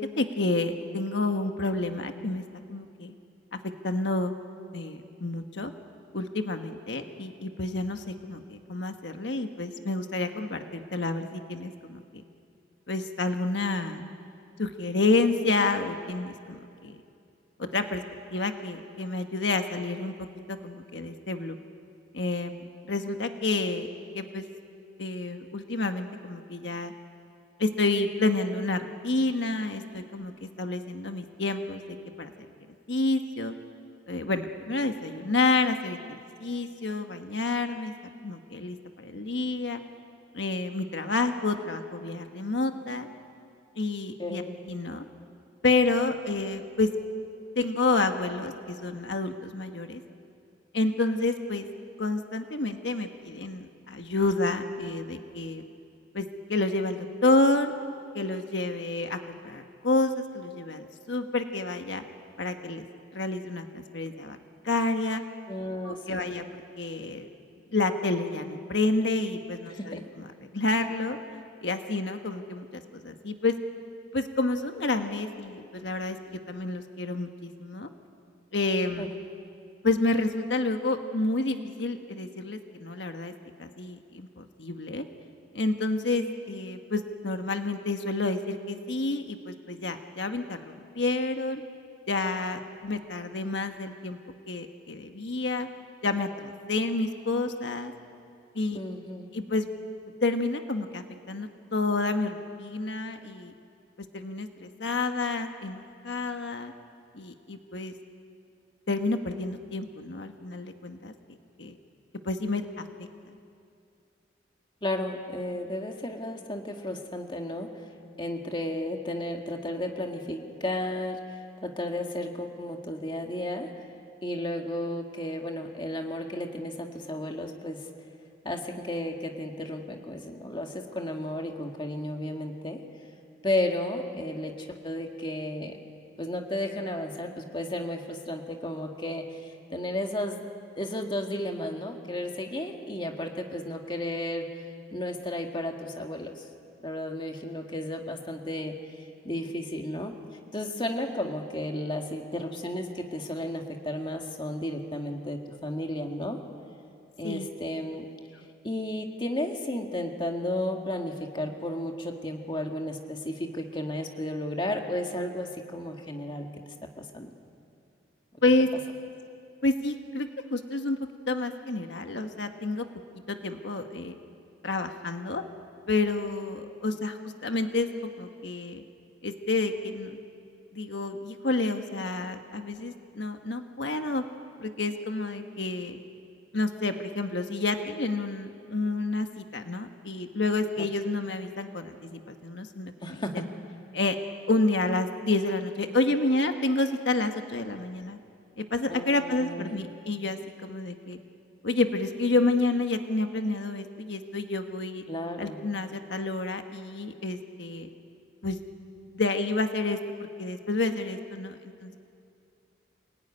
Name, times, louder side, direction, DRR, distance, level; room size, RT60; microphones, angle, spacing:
voice 1, 0.2-2.4 2.7-3.1 3.5-3.6 3.8-4.3 4.7-5.7 6.1-12.0 12.9-14.1 14.6-17.0 17.6-18.0 18.3-20.1 20.5-21.6 22.1-23.9 24.1-24.5 25.0-26.9 27.6-31.8 32.2-32.3 32.9-33.5 34.1-37.9 38.2-39.8 40.3-43.1 43.8-44.4 44.7-45.0 45.6-46.9 47.5-50.0 50.7-51.7 52.0-55.6 56.1-57.7 58.1-62.0 62.4-62.9 63.1-64.4 64.6-65.2 65.8-66.4 66.8-67.3 67.7-70.3 70.5-73.5 74.1-77.9 78.5-79.1 79.8-83.3 83.6-85.0 85.5-91.6 92.1-94.2 94.5-95.7 96.0-97.9 98.5-98.8 99.3-99.7 100.2-103.5 104.1-106.7 107.1-107.9 108.9-111.1 111.6-111.8 112.2-112.8 157.2-157.5 168.4-168.7 169.6-171.0 171.3-172.8 173.3-174.2 174.6-175.4 175.9-177.2 177.4-178.8 179.2-180.2 180.7-184.2 184.6-186.0 186.5-193.5 193.9-194.2 194.5-198.2 198.6-201.2 201.6-205.0 205.4-207.9 208.4-208.6 209.1-210.0 210.4-212.0, left 2 dB, 75° left, 6 dB, 1.3 m, -29 dB
voice 2, 44.2-44.6 65.5-66.3 69.7-70.0 79.0-79.2 98.7-99.3 114.8-117.7 118.2-123.7 124.2-127.9 128.4-132.8 133.4-135.8 136.2-139.4 139.7-140.4 140.8-144.5 144.9-146.4 146.8-148.7 149.2-150.1 150.5-156.4 157.2-158.0 158.6-166.5 167.0-167.3 176.9-177.0 190.8-190.9 193.0-193.5 198.9-199.9 205.1-205.6, left 1 dB, 25° left, 3 dB, 1.8 m, -33 dB
27.5 x 18.5 x 9.8 m, 2.5 s
head